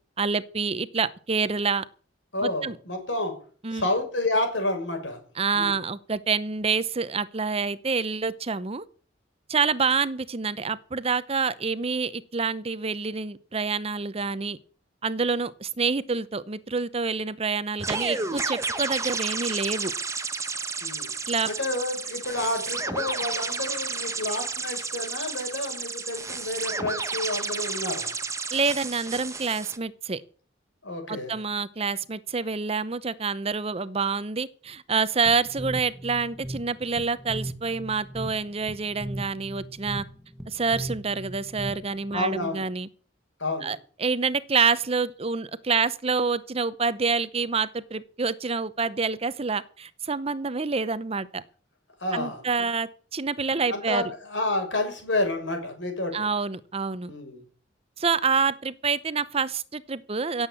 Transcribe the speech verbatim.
అలపి ఇట్లా కేరళ ఓహ్! మొత్తం మొత్తం హ్మ్. సౌత్ యాత్రనమాట. ఆ! హ్మ్. ఒక టెన్ డేస్ అట్లా అయితే ఎళ్ళొచ్చాము. చాలా బా అనిపించింది. అంటే అప్పటిదాకా ఏమీ ఇట్లాంటి వెళ్ళిన ప్రయాణాలు గానీ, అందులోనూ స్నేహితులతో, మిత్రులతో వెళ్ళిన ప్రయాణాలు గానీ ఎక్కువ చెప్పుకోదగ్గవేమీ లేవు. హ్మ్. ఇట్లా అంటే ఇప్పుడు ఆ ట్రిప్‌లో వాళ్ళందరూ మీ క్లాస్‌మేట్సేనా? లేదా మీకు తెలిసిన వేరే ఫ్రెండ్స్ అందరూ ఉన్నారా? లేదండి. అందరం క్లాస్‌మేట్సే. ఓకే. మొత్తం ఆ క్లాస్‌మేట్సే వెళ్ళాము. చక్కగా అందరూ బ బావుంది. ఆహ్, సార్స్ గూడా ఎట్లా అంటే చిన్న పిల్లల్లా కలిసిపోయి మాతో ఎంజాయ్ జేయడం గానీ, వచ్చిన సార్స్ ఉంటారు గదా! సార్ గానీ, మేడమ్ అవునవును. గానీ అవును. ఆహ్, ఏంటంటే క్లాస్‌లో ఉన్ క్లాస్‌లో వచ్చిన ఉపాధ్యాయులకి, మాతో ట్రిప్‌కి వచ్చిన ఉపాధ్యాయులకి అసల సంబంధమే లేదనమాట. ఆ! అంత చిన్న అంతా పిల్లలయిపోయారు. ఆ! కలిసిపోయారనమాట మీతోటి. అవును. అవును. హ్మ్. సో, ఆ ట్రిప్పయితే నా ఫస్ట్ ట్రిప్పు.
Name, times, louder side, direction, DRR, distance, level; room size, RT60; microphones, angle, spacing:
voice 1, 0.2-1.8 2.4-2.8 3.6-3.9 5.4-8.8 9.5-14.6 15.0-19.9 21.3-21.5 28.5-30.2 31.1-40.0 40.5-42.9 43.6-51.4 52.1-54.0 56.1-57.1 58.0-60.5, right 5 dB, 30° right, 16 dB, 0.7 m, -27 dB
voice 2, 2.3-3.3 3.7-5.2 5.5-5.8 20.8-21.1 21.5-28.1 30.8-31.3 42.1-42.6 43.4-43.7 52.0-52.7 53.7-56.3 57.1-57.4, left 2 dB, 80° left, 4 dB, 6.1 m, -29 dB
sound 1, 17.8-29.8, right 4 dB, 15° right, 1.2 m, -31 dB
sound 2, 35.3-42.1, right 1 dB, ahead, 1.3 m, -38 dB
17.5 x 8.1 x 7.2 m, 0.42 s
head